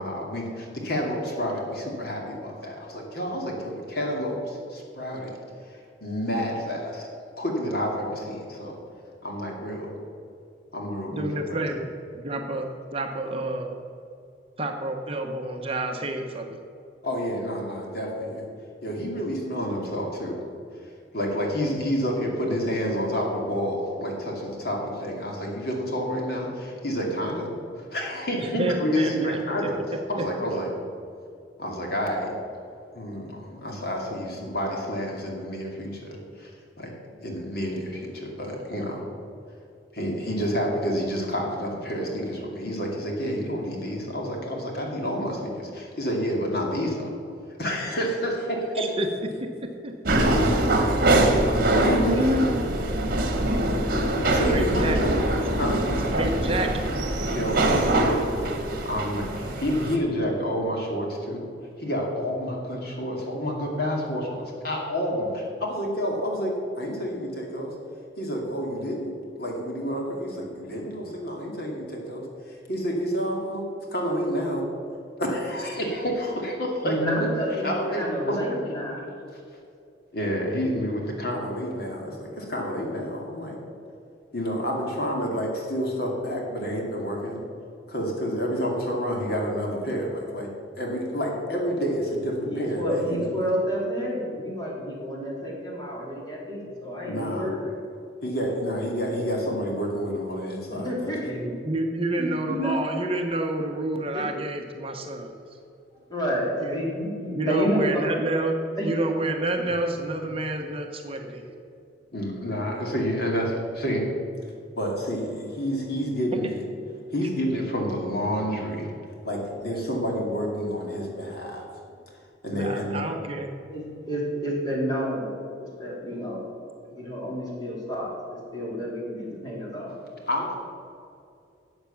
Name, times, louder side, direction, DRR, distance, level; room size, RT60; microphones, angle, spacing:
voice 1, 0.0-5.4 5.7-7.1 7.4-8.8 9.2-9.9 10.7-11.8 17.0-18.4 18.8-20.4 21.1-27.5 27.9-29.8 30.1-30.7 31.6-32.4 32.9-36.5 36.8-36.9 37.2-39.0 39.9-47.1 47.6-48.9 51.0-52.3 54.2-55.8 57.3-61.5 61.8-67.7 68.2-69.1 69.4-74.6 75.2-76.9 77.2-77.3 77.6-78.4 80.1-83.6 84.3-87.4 87.9-90.5 90.8-93.3 97.1-97.5 98.2-100.9 112.1-114.0 114.8-116.5 117.1-118.9 119.2-121.7 122.4-123.0 130.3-130.6, equal, 55° left, 0 dB, 2.4 m, -29 dB
voice 2, 11.1-11.9 12.1-13.8 14.6-16.6 28.4-29.7 30.5-30.6 48.8-49.1 49.4-50.2 52.0-52.7 54.5-55.0 56.1-56.9 101.3-105.3 106.6-106.8 107.3-108.5 108.8-111.5 122.5-123.5, right 1 dB, 30° right, 3 dB, 1.0 m, -29 dB
sound 1, 50.1-60.0, right 1 dB, 50° right, 1.6 m, -23 dB
voice 3, 76.8-79.1 92.4-97.7 100.7-101.4 102.2-102.8 104.1-104.2 106.1-108.2 108.8-108.9 123.7-125.3 125.6-126.5 126.9-130.0, equal, 20° left, -4 dB, 3.4 m, -29 dB
12.5 x 7.9 x 7.1 m, 2.5 s
head